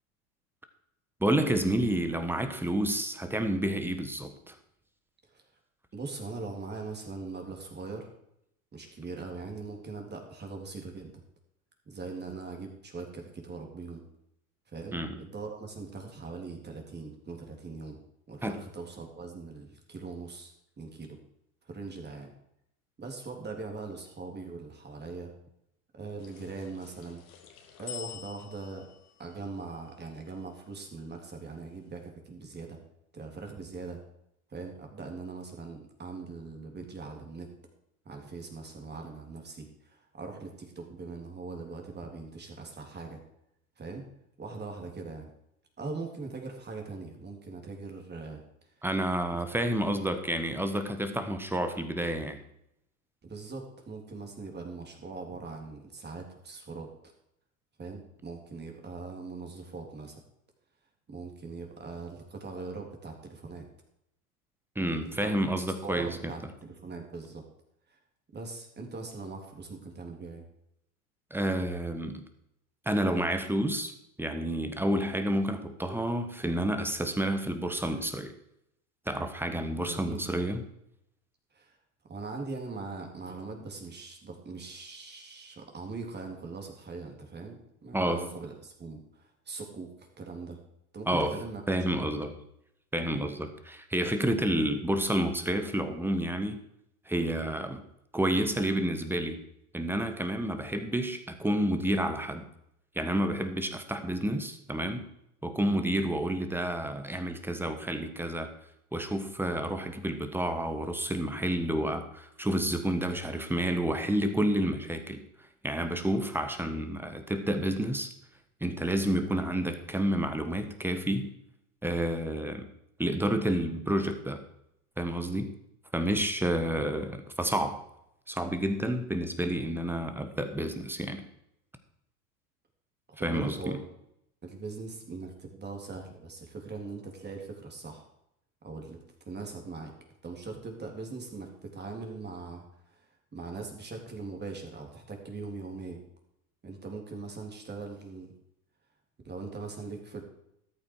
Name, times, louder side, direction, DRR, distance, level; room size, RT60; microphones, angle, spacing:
voice 1, 1.2-4.5 14.9-15.1 18.4-18.6 48.8-52.4 64.7-66.3 71.3-72.2 72.8-78.3 79.1-80.6 87.9-88.2 91.1-91.4 91.7-92.3 92.9-96.6 97.1-97.8 98.1-99.4 99.7-102.5 102.9-105.1 105.4-108.5 108.9-115.2 115.6-118.1 118.6-121.3 121.8-122.7 123.0-124.4 125.0-125.5 125.9-127.8 128.3-131.3 133.2-133.8, right 1 dB, 5° right, 7 dB, 1.5 m, -30 dB
voice 2, 5.9-8.1 8.7-11.1 11.9-14.0 14.7-18.0 18.3-21.2 21.6-22.3 23.0-25.3 25.9-27.2 27.8-28.9 29.2-32.8 33.1-34.0 34.5-37.5 38.0-43.2 43.8-44.1 44.4-45.3 45.8-48.4 53.2-56.9 57.8-60.2 61.1-63.7 65.0-67.4 67.9-68.0 68.3-70.5 79.9-80.3 81.5-81.8 82.1-90.6 90.9-91.6 91.9-92.1 126.6-126.8 133.1-133.8 134.4-138.1 138.6-139.9 140.2-146.0 146.6-148.3 149.2-150.2, right 4 dB, 25° right, 3 dB, 3.2 m, -41 dB
sound 1, 26.2-30.8, left 10 dB, 70° left, 2.5 m, -47 dB
13.5 x 8.9 x 4.8 m, 0.77 s
hypercardioid pair, 95°, 44 cm